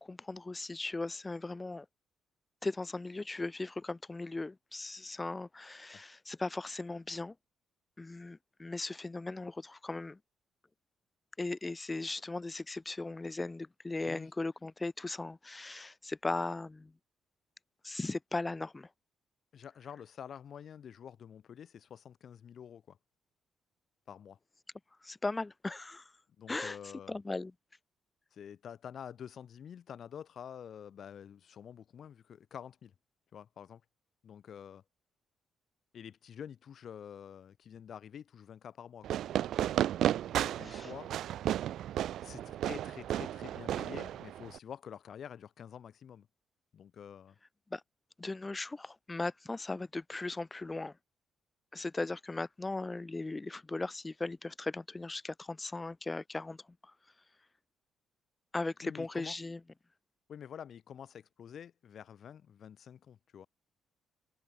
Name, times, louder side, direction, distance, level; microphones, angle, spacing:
voice 1, 0.0-1.8 2.6-7.3 8.0-10.2 11.4-16.9 17.8-18.9 25.0-26.1 26.5-26.8 27.1-27.5 40.6-40.9 47.7-47.8 48.2-50.9 51.7-56.6 56.8-56.9 58.5-59.6, left 2 dB, 20° left, 3.5 m, -38 dB
voice 2, 19.5-23.0 24.1-24.4 26.4-27.2 28.3-32.9 33.3-33.8 34.2-34.8 35.9-39.2 40.4-41.1 42.2-46.3 46.7-47.4 58.8-59.4 60.3-63.5, left 8 dB, 60° left, 6.4 m, -48 dB
Fireworks, 39.0-44.6, right 11 dB, 75° right, 0.5 m, -33 dB
cardioid pair, 90°, 0 cm